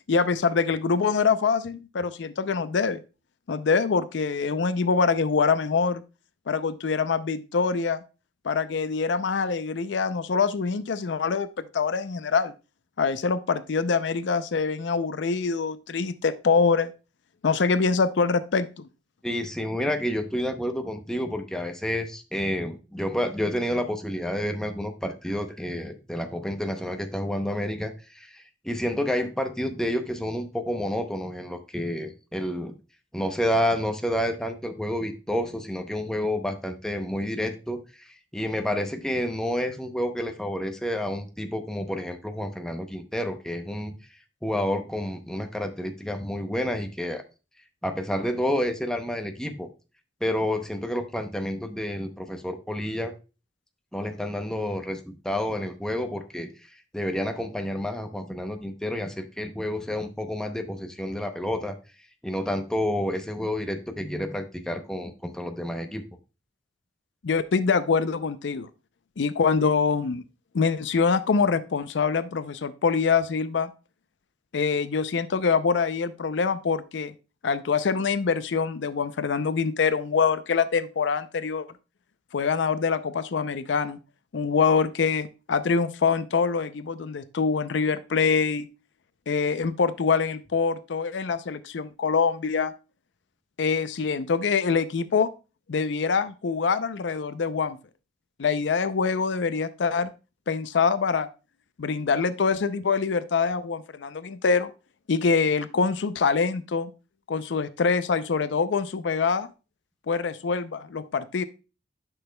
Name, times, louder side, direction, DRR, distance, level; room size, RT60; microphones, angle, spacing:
voice 1, 0.1-3.0 3.5-6.0 6.5-8.0 8.4-12.5 13.0-16.9 17.4-18.9 67.2-68.7 69.2-70.2 70.5-73.7 74.5-77.1 77.4-81.7 82.3-84.0 84.3-88.7 89.3-92.7 93.6-95.3 95.7-97.8 98.4-100.1 100.5-101.3 101.8-104.7 105.1-106.9 107.3-109.5 110.1-111.4, left 5 dB, 75° left, 14 dB, 0.5 m, -24 dB
voice 2, 19.2-32.7 33.1-43.9 44.4-47.2 47.8-49.7 50.2-53.1 53.9-56.5 56.9-61.8 62.2-66.0, left 1 dB, 5° left, 5 dB, 0.7 m, -29 dB
9.6 x 6.1 x 2.2 m, 0.31 s
head